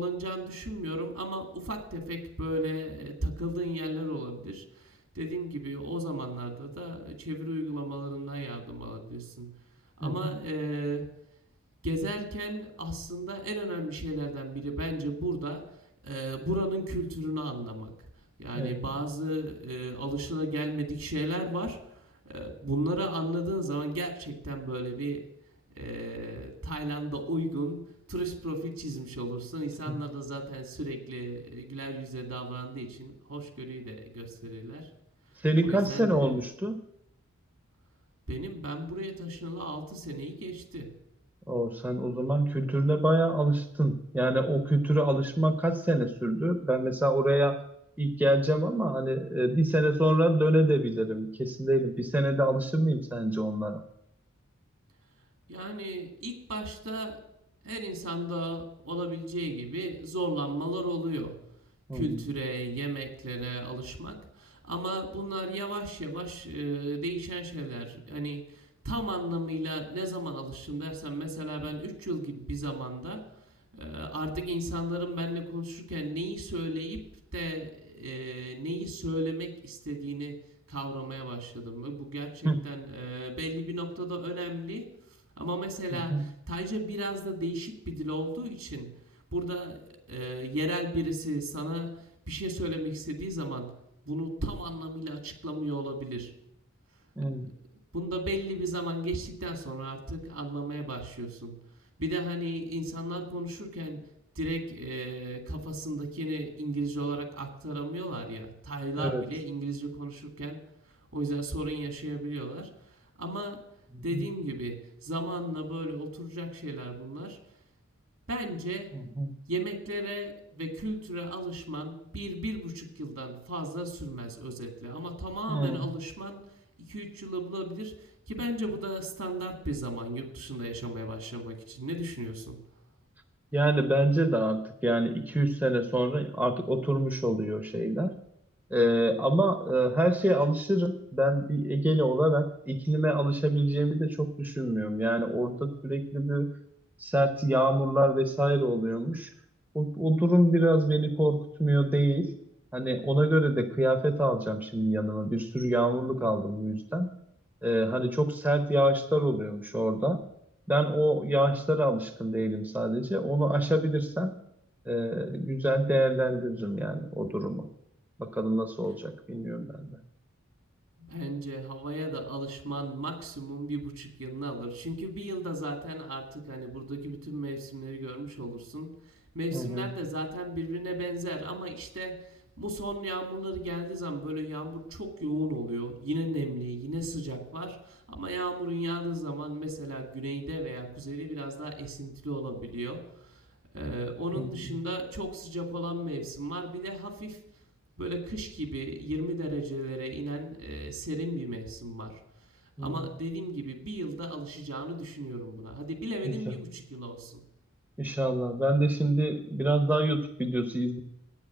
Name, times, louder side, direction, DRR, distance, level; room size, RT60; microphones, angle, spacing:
voice 1, 0.0-9.6 10.0-11.1 11.8-15.7 16.0-17.9 18.4-21.8 22.2-25.2 25.8-34.9 35.6-36.4 38.3-40.9 55.5-57.2 57.6-61.4 61.9-73.3 73.7-80.4 80.7-85.0 85.4-89.0 89.3-93.8 94.1-96.4 97.9-101.6 102.0-104.0 104.4-110.6 111.1-112.7 113.2-113.6 114.0-117.4 118.3-118.9 119.5-126.4 126.8-128.0 128.3-132.6 171.0-178.9 179.3-193.1 193.7-197.4 198.0-202.2 202.8-207.4, right 1 dB, 85° right, 3 dB, 2.2 m, -35 dB
voice 2, 10.0-10.3 18.5-18.9 29.9-30.0 35.4-36.8 41.5-47.6 48.0-53.8 61.9-62.2 82.4-82.6 85.9-86.2 97.2-97.5 109.0-109.2 113.9-114.2 118.9-119.3 125.5-125.9 133.5-138.1 138.7-146.5 147.0-149.3 149.7-152.3 152.7-157.1 157.6-160.2 160.7-164.3 164.9-167.7 168.2-170.0 179.5-179.9 194.3-194.7 202.8-203.0 206.2-206.5 208.0-211.0, right 1 dB, 10° right, 6 dB, 0.7 m, -26 dB
9.3 x 7.2 x 7.6 m, 0.78 s
head